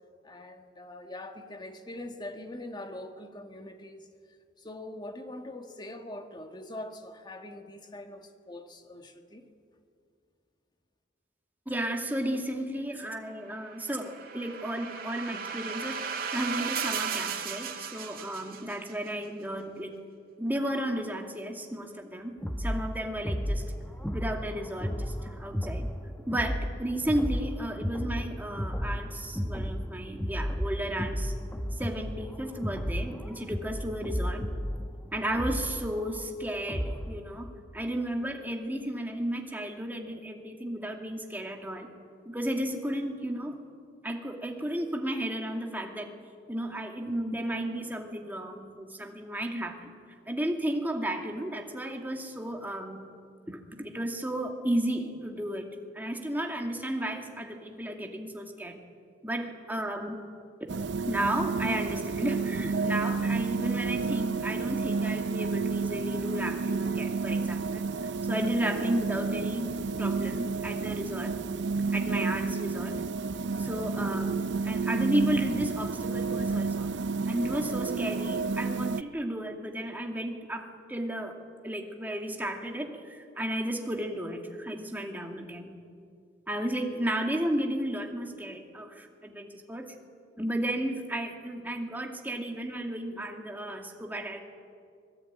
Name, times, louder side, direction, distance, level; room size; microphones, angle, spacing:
voice 1, 0.2-4.1 4.6-9.5, left 1 dB, 25° left, 1.7 m, -43 dB
voice 2, 11.7-16.0 16.3-19.9 20.4-23.7 24.1-25.9 26.3-31.3 31.8-34.4 35.1-41.9 42.3-43.6 44.0-46.1 46.5-49.9 50.3-53.0 53.5-58.8 59.2-60.2 60.6-60.7 61.1-71.3 71.9-73.0 73.6-76.9 77.3-81.3 81.6-85.7 86.5-89.9 90.4-94.4, right 1 dB, 10° right, 2.3 m, -33 dB
sound 1, 13.6-18.9, right 6 dB, 55° right, 2.3 m, -35 dB
sound 2, 22.4-37.2, equal, 5° left, 1.3 m, -33 dB
sound 3, 60.7-79.0, right 4 dB, 75° right, 0.6 m, -30 dB
25.5 x 20.0 x 9.4 m
head